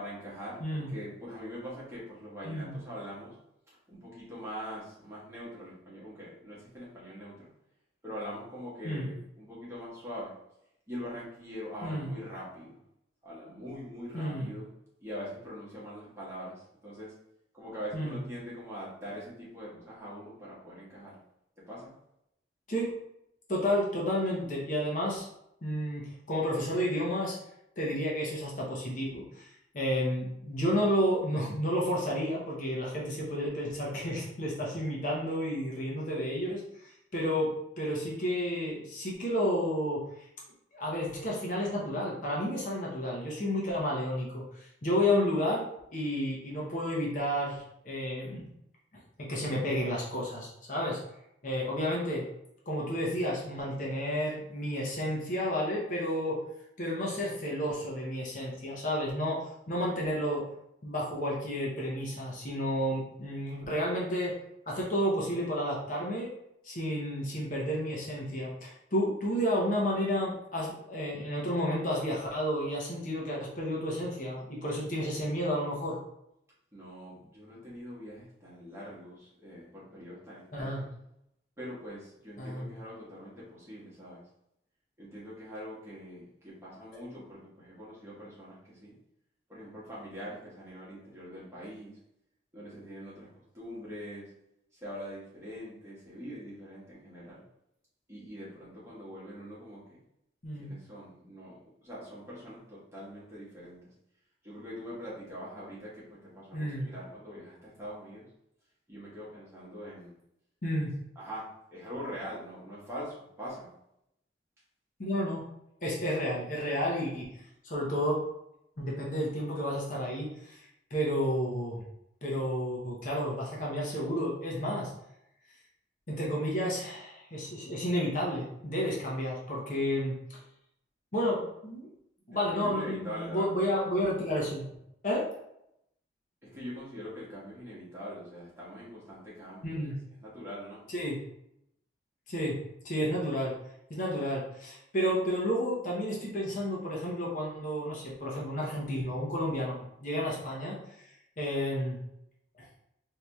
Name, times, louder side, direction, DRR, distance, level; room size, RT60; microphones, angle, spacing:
voice 1, 0.0-3.4 3.9-7.5 8.0-10.3 10.9-12.8 13.2-14.7 15.0-17.1 17.5-21.2 21.6-21.9 76.7-80.9 81.6-84.2 85.0-88.9 89.5-92.0 92.5-93.3 93.5-94.3 94.7-97.4 98.1-99.8 100.6-103.9 104.4-108.3 108.9-110.1 111.1-113.7 132.3-133.6 136.4-139.9 140.2-140.8, equal, 15° right, -8 dB, 1.2 m, -43 dB
voice 2, 0.6-0.9 2.4-2.7 8.8-9.1 11.8-12.1 14.1-14.5 17.9-18.2 22.7-22.9 23.5-25.3 25.6-27.4 27.8-40.3 40.7-45.6 45.9-48.5 49.2-51.0 51.4-52.2 52.7-56.4 56.8-60.4 60.8-64.3 64.7-66.3 66.6-76.0 80.5-80.9 82.4-82.7 100.4-100.7 106.5-106.9 110.6-111.0 115.0-115.4 115.8-117.3 117.6-118.2 118.8-120.6 120.9-121.8 122.2-124.9 126.1-130.4 131.1-131.9 132.3-134.6 135.0-135.3 139.6-140.0 140.9-141.2 142.3-142.6 142.8-143.5 143.9-152.0 152.6-152.7, equal, 45° left, -4 dB, 0.8 m, -31 dB
4.6 x 2.8 x 2.3 m, 0.80 s
head